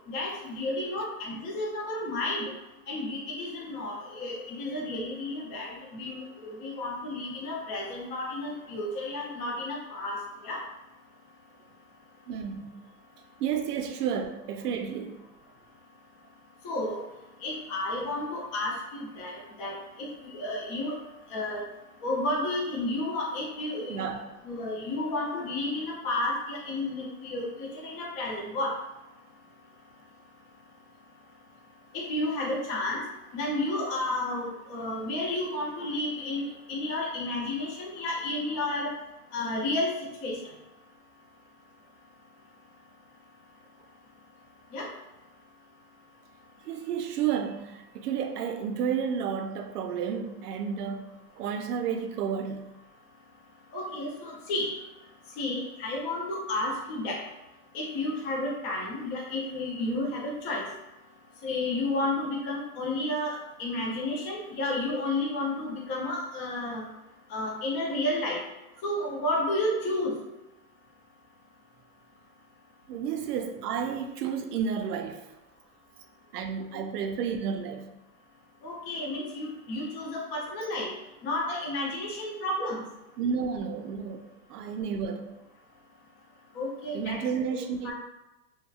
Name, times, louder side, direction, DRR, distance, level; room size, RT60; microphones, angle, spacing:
voice 1, 0.1-2.5 2.9-10.6 16.6-17.0 17.4-19.7 20.2-21.0 21.3-21.6 22.0-24.0 24.4-28.7 31.9-33.0 33.3-38.9 39.3-39.9 40.2-40.4 44.7-44.9 53.7-54.7 55.4-57.2 57.7-60.6 61.4-66.8 67.3-68.4 68.8-70.1 78.6-80.9 81.2-82.8 86.5-87.2 87.8-87.9, left 2 dB, 20° left, -2 dB, 0.3 m, -31 dB
voice 2, 12.3-12.8 13.4-15.2 23.9-24.3 46.6-52.7 72.9-75.3 76.3-77.9 83.2-84.2 84.5-85.4 86.9-87.9, right 7 dB, 75° right, 5 dB, 0.5 m, -31 dB
2.8 x 2.2 x 2.3 m, 0.97 s
hypercardioid pair, 110°, 47 cm